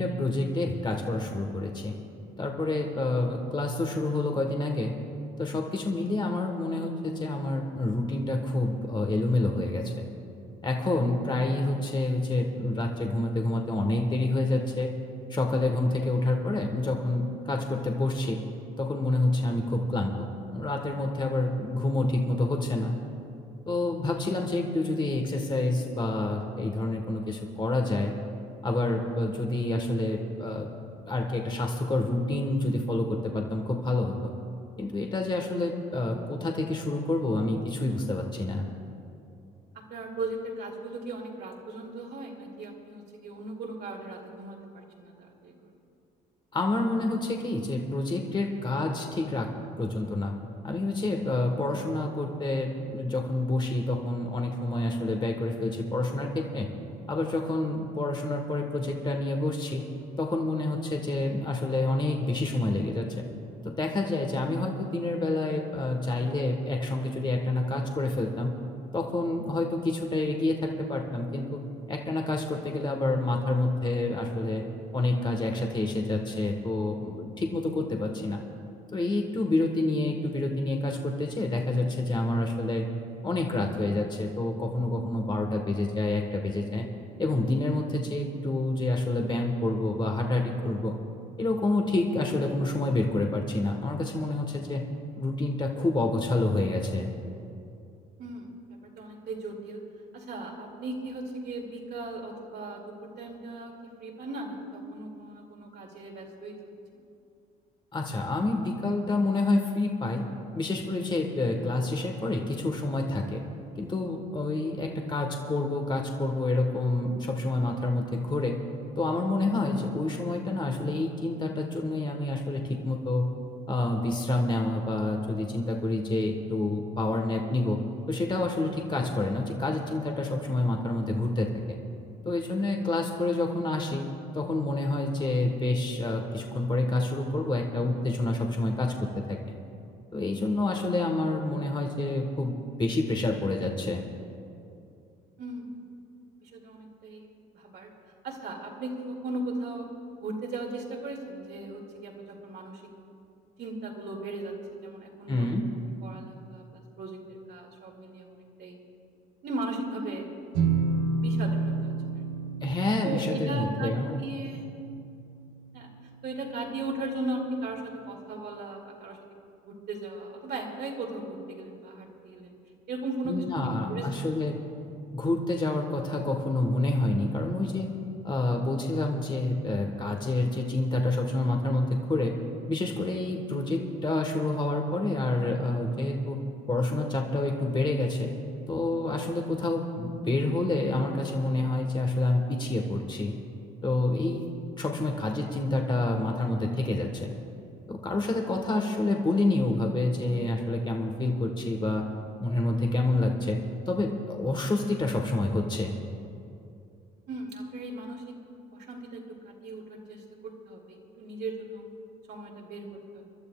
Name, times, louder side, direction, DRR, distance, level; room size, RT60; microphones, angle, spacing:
voice 1, 0.0-1.9 2.4-4.9 5.4-10.0 10.6-14.9 15.3-18.4 18.8-23.0 23.7-28.1 28.6-30.7 31.1-34.1 34.8-38.7 46.5-49.5 49.8-50.3 50.6-56.7 57.1-59.8 60.2-63.3 63.6-68.5 68.9-71.6 71.9-74.6 74.9-78.4 78.9-82.9 83.2-86.9 87.2-90.9 91.4-94.8 95.2-97.1 107.9-110.2 110.5-113.4 113.8-118.6 119.0-123.3 123.7-127.8 128.1-131.8 132.2-134.0 134.3-139.5 140.1-144.0 155.3-155.6 162.6-164.2 173.2-174.6 175.1-177.9 178.2-182.3 182.7-186.4 186.7-188.3 188.7-193.3 193.8-194.5 194.8-197.3 197.9-202.0 202.4-203.6 203.9-205.9, left 2 dB, 25° left, 3 dB, 1.4 m, -28 dB
voice 2, 39.9-45.7 98.2-98.6 99.0-99.8 100.1-103.7 104.0-106.5 145.4-145.8 146.4-147.3 147.5-147.9 148.2-149.9 150.2-152.8 153.6-154.5 154.8-155.5 156.0-158.8 159.4-160.3 161.2-162.2 163.0-163.9 164.2-164.7 165.7-165.9 166.2-169.2 169.7-172.5 172.9-173.3 173.6-174.1 207.3-208.2 208.7-211.8 212.3-212.9 213.1-213.3, right 2 dB, 60° right, -1 dB, 2.5 m, -37 dB
sound 1, 160.5-166.1, right 3 dB, 90° right, 1.3 m, -30 dB
28.5 x 12.0 x 2.4 m, 2.6 s
supercardioid pair, 70°, 19 cm